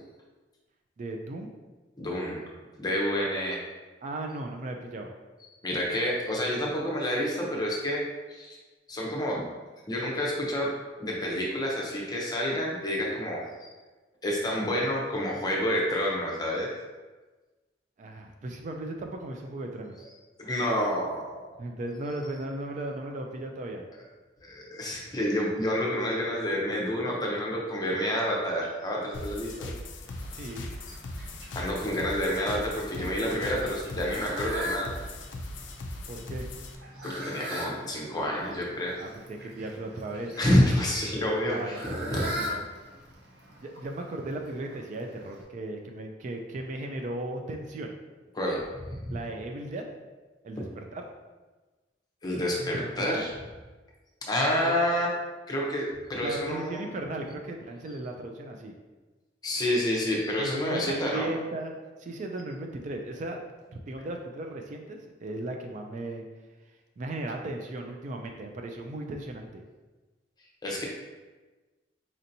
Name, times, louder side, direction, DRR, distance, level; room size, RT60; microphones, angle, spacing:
voice 1, 1.0-1.5 4.0-5.1 18.0-20.0 21.6-23.9 30.3-30.7 36.1-36.5 39.0-40.4 41.4-42.6 43.6-48.0 49.1-49.9 50.4-51.0 52.6-53.2 54.6-54.9 56.2-58.7 60.4-63.5 63.7-66.2 67.0-69.6, right 2 dB, 45° right, 3 dB, 0.3 m, -36 dB
voice 2, 2.0-2.4 2.8-3.6 5.6-8.0 8.3-8.6 8.9-9.4 9.9-10.7 11.0-13.7 14.2-16.7 20.4-21.5 24.4-29.7 31.5-35.0 37.0-39.0 40.4-41.8 42.1-42.2 48.3-49.1 52.2-53.3 54.3-55.1 55.5-56.8 59.4-61.3 70.6-70.8, left 1 dB, 20° left, -3 dB, 0.7 m, -28 dB
sound 1, 29.1-36.7, left 1 dB, 80° left, 0.4 m, -39 dB
Fowl, 30.0-45.4, equal, 65° right, 0.7 m, -41 dB
4.2 x 2.8 x 2.6 m, 1.2 s
head